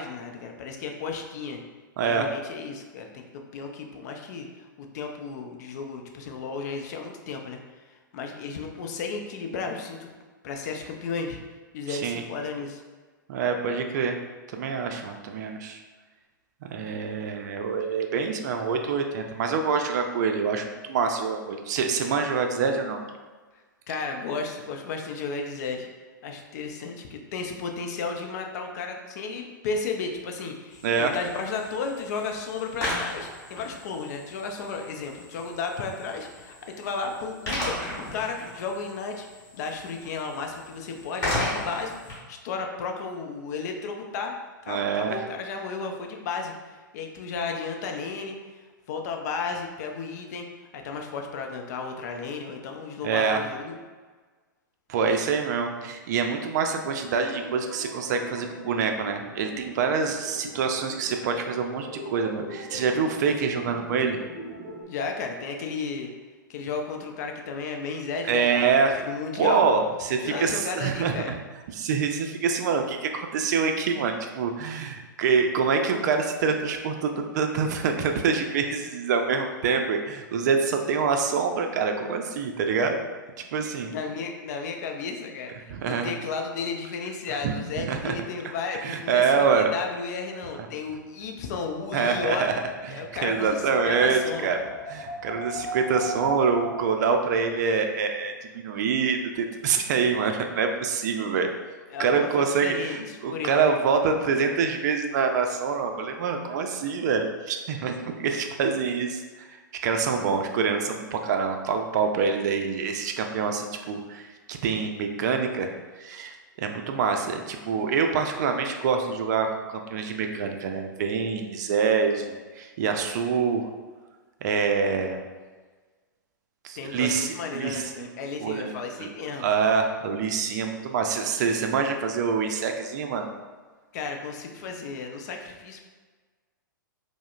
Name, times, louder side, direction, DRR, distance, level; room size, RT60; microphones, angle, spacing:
voice 1, 0.0-1.6 2.0-3.3 3.5-4.5 4.8-7.6 8.1-10.1 10.4-11.4 11.7-12.8 23.9-25.9 26.2-39.3 39.5-44.4 44.7-46.5 46.9-48.3 48.9-50.4 50.7-53.8 64.9-66.1 66.5-69.6 70.2-71.3 83.9-92.5 92.9-94.5 101.9-103.6 126.8-129.4 133.9-135.8, left 4 dB, 50° left, 3 dB, 0.5 m, -33 dB
voice 2, 2.0-2.3 11.9-12.2 13.3-14.2 14.5-15.8 16.7-23.0 30.8-31.1 44.7-45.2 53.0-53.4 54.9-64.2 68.3-69.1 69.4-71.4 71.7-83.0 83.5-83.9 85.7-86.1 87.3-88.1 88.7-89.7 91.9-92.5 92.8-94.6 94.9-101.5 102.0-109.6 109.8-115.7 116.0-123.7 124.4-125.2 126.6-128.1 128.4-128.7 129.0-129.1 129.4-133.3, right 5 dB, 55° right, 4 dB, 0.4 m, -26 dB
sound 1, 30.7-42.2, left 1 dB, 25° left, 1.5 m, -36 dB
sound 2, 57.0-64.8, equal, 5° left, 1.2 m, -40 dB
Wind, 91.6-97.6, equal, 20° right, 0.8 m, -37 dB
4.8 x 2.0 x 2.4 m, 1.4 s
hypercardioid pair, 110°, 11 cm